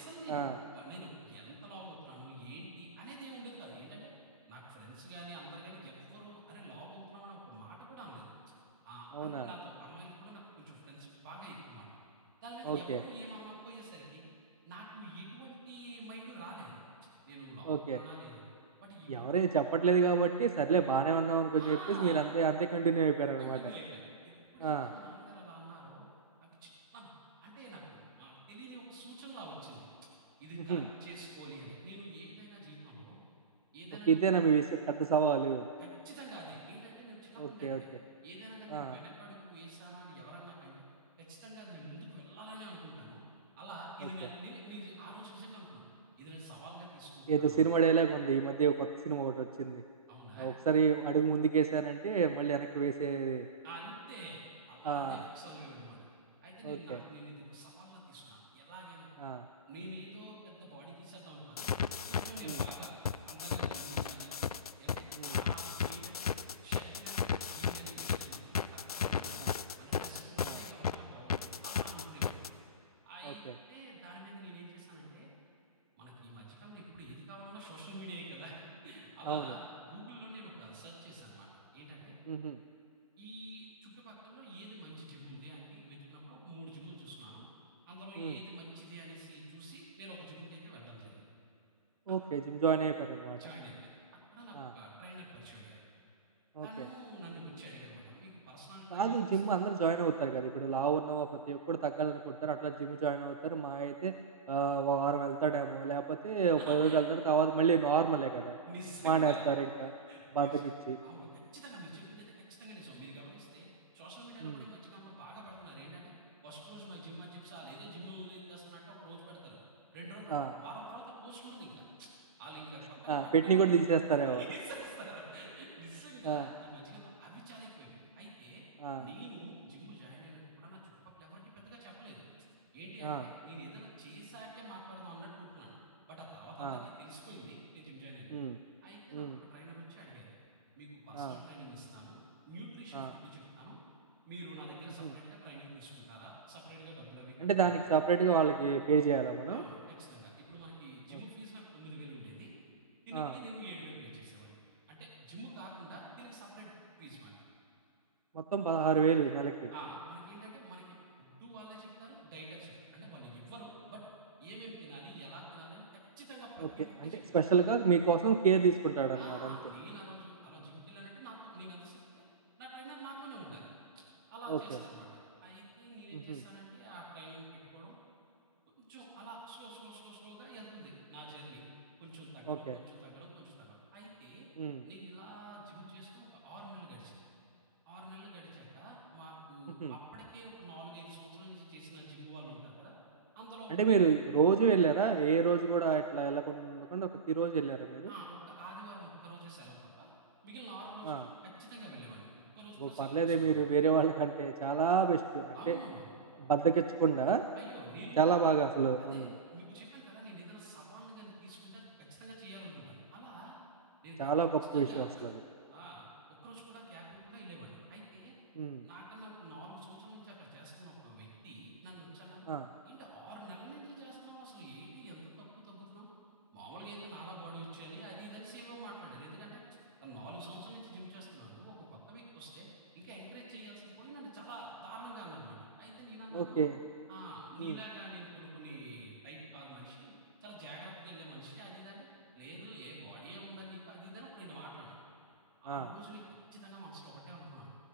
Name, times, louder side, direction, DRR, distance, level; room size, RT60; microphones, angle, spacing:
voice 1, 0.0-4.1 4.5-8.3 8.8-11.9 12.4-14.2 14.6-16.8 17.3-18.5 18.8-19.5 21.6-22.2 23.4-26.0 26.4-27.1 27.4-29.9 30.4-33.2 33.7-34.2 35.8-37.9 38.2-40.7 41.2-43.2 43.6-45.8 46.2-47.6 50.1-50.5 53.6-56.0 56.4-59.1 59.7-61.7 62.1-62.9 63.3-64.3 64.8-66.3 66.6-69.5 69.8-72.4 73.0-75.3 76.0-78.5 78.8-82.2 83.2-87.5 87.9-91.3 93.3-93.9 94.3-95.8 96.6-99.4 106.6-107.0 108.7-109.5 110.1-110.6 111.0-113.7 113.9-116.1 116.4-119.6 119.9-122.1 122.4-123.6 124.3-127.9 128.2-128.6 129.0-132.2 132.7-135.7 136.1-138.4 138.8-140.3 140.8-143.8 144.3-147.7 149.5-152.5 153.1-154.6 154.9-157.3 159.7-164.0 164.4-167.4 169.1-172.2 172.6-173.7 174.3-177.9 178.8-181.6 182.0-184.5 184.8-187.2 187.9-192.9 193.3-194.0 198.1-200.1 200.4-202.3 202.5-203.6 205.5-206.1 207.5-208.3 209.0-213.5 214.0-214.3 214.7-215.2 215.7-216.0 216.4-218.3 218.8-222.5 222.8-226.1 226.5-232.7 232.9-236.6 237.1-240.1 240.4-242.1 242.3-245.0 245.6-246.2 246.5-247.7, right 2 dB, 35° right, -3 dB, 2.9 m, -48 dB
voice 2, 9.1-9.5 12.7-13.0 17.7-18.0 19.1-23.6 24.6-24.9 30.7-30.8 34.1-35.7 37.4-37.8 38.7-39.0 47.3-49.8 50.4-53.5 54.8-55.2 56.6-57.0 59.2-59.4 62.4-62.6 65.2-65.4 70.4-70.6 73.3-73.4 79.3-79.4 82.3-82.6 88.2-88.4 92.1-93.4 94.5-94.7 96.6-96.9 98.9-104.1 104.5-108.6 109.0-109.9 110.3-110.5 110.9-111.0 114.4-114.6 120.3-120.5 123.1-124.4 126.2-126.5 128.8-129.1 133.0-133.2 136.6-136.8 138.3-138.6 139.1-139.4 141.1-141.4 142.9-143.1 145.0-145.1 147.4-149.6 153.1-153.4 158.3-159.7 166.6-166.7 167.0-169.6 174.5-174.6 176.1-176.4 182.5-182.8 184.6-184.8 189.8-189.9 193.7-198.1 201.1-201.2 202.8-205.8 206.4-207.4 208.2-209.3 214.2-215.3 218.6-218.9 222.5-222.7 236.3-236.8 237.6-237.8 245.7-245.9, right 6 dB, 70° right, 9 dB, 0.5 m, -29 dB
sound 1, 61.6-70.9 71.3-72.5, left 7 dB, 75° left, 0.5 m, -34 dB
16.0 x 15.5 x 3.1 m, 2.6 s
figure-of-eight pair, 150°, 19 cm